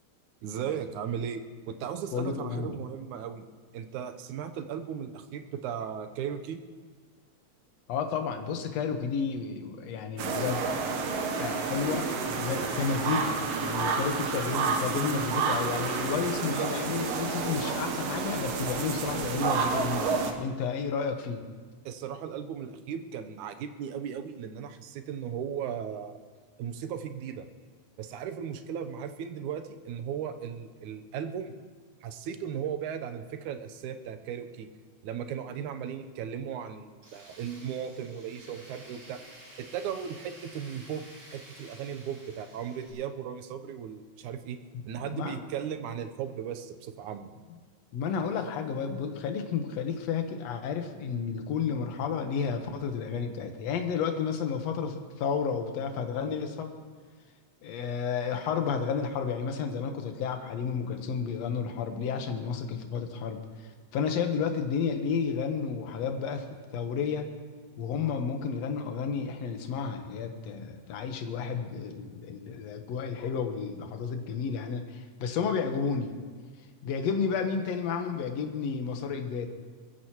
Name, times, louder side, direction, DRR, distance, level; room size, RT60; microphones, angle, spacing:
voice 1, 0.4-3.5 3.7-6.6 21.9-26.2 26.6-27.5 28.0-31.5 32.0-34.7 35.0-39.2 39.6-41.1 41.3-44.6 44.8-47.3, right 8 dB, 85° right, 8 dB, 2.3 m, -36 dB
voice 2, 2.1-2.7 7.9-10.7 11.4-21.4 45.1-45.4 47.9-56.7 57.6-67.3 67.8-76.1 76.8-79.5, left 6 dB, 65° left, 5 dB, 2.2 m, -31 dB
sound 1, 10.2-20.3, right 5 dB, 65° right, 1.9 m, -30 dB
Tools, 37.0-42.9, right 1 dB, 40° right, 4.0 m, -51 dB
22.5 x 14.5 x 3.0 m, 1.5 s
omnidirectional pair, 3.4 m